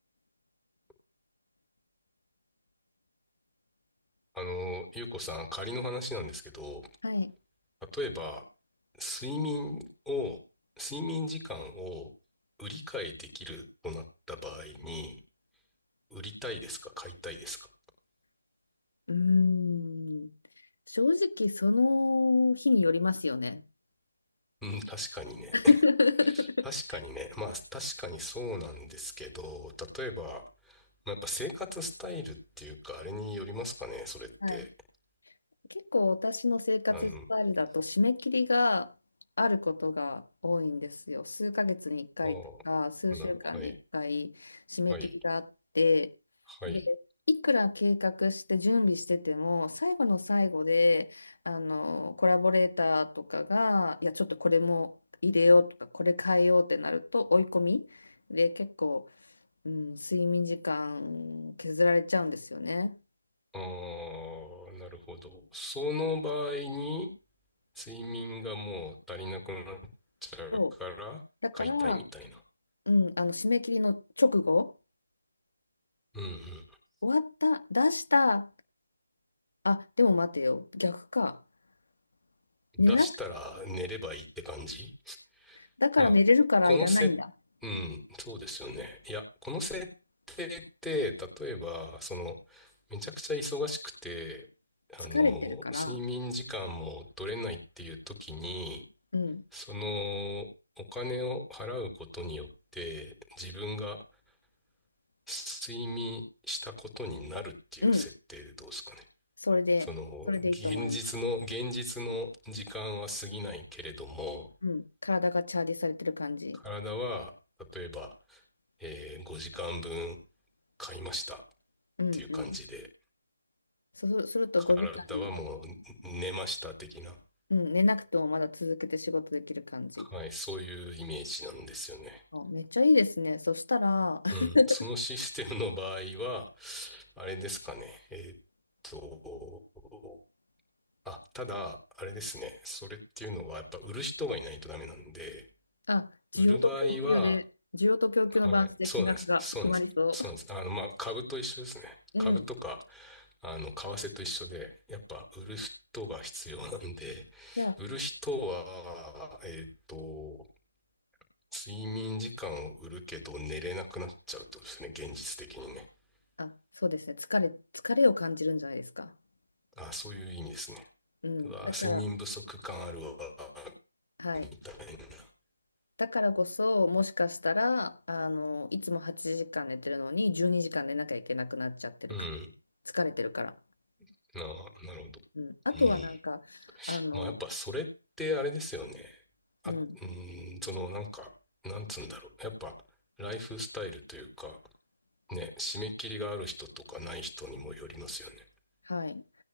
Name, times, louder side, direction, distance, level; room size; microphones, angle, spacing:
voice 1, 4.3-6.9 7.9-8.4 9.0-10.4 10.8-12.1 12.6-15.2 16.1-17.7 24.6-25.7 26.2-34.7 36.9-37.2 42.2-42.6 43.1-43.7 44.9-45.1 46.5-46.8 63.5-67.1 67.8-69.8 70.2-71.2 71.5-72.4 76.1-76.8 82.7-85.7 86.0-86.1 86.6-87.1 87.6-89.9 90.3-94.5 94.9-98.8 99.5-100.5 100.8-104.0 105.3-109.1 109.9-114.5 116.6-117.3 117.7-118.4 118.8-120.2 120.8-121.4 122.1-122.9 124.6-127.2 130.0-132.2 134.3-138.3 138.8-139.6 139.9-140.2 141.1-145.5 146.3-147.4 148.4-149.8 150.1-160.4 161.5-165.9 169.8-170.9 171.4-173.7 174.3-175.3 182.1-182.5 184.3-185.2 185.7-186.1 186.8-187.9 188.2-189.2 189.6-191.3 191.6-192.7 193.2-194.6 195.3-198.4, left 2 dB, ahead, 3.6 m, -38 dB
voice 2, 19.1-20.3 20.9-23.6 25.5-26.6 34.4-34.6 35.7-38.9 39.4-42.4 42.6-45.4 45.7-46.1 46.7-46.9 47.3-54.9 55.2-59.0 59.6-63.0 70.5-70.7 71.4-72.0 72.9-74.7 77.0-78.5 79.6-81.4 82.8-83.1 85.8-87.3 95.0-96.0 99.1-99.4 107.8-108.1 109.4-109.9 110.3-111.0 114.6-116.6 122.0-122.6 124.0-125.3 127.5-130.1 132.3-134.7 145.9-147.4 147.7-150.2 152.1-152.4 157.6-157.7 166.4-166.5 166.8-167.6 167.8-169.1 171.2-172.0 174.2-174.5 176.0-182.1 182.9-183.5 185.3-186.6 186.9-187.3 189.6-189.9 198.9-199.2, left 3 dB, 70° left, 1.4 m, -27 dB
19.0 x 9.8 x 2.4 m
figure-of-eight pair, 155°, 0 cm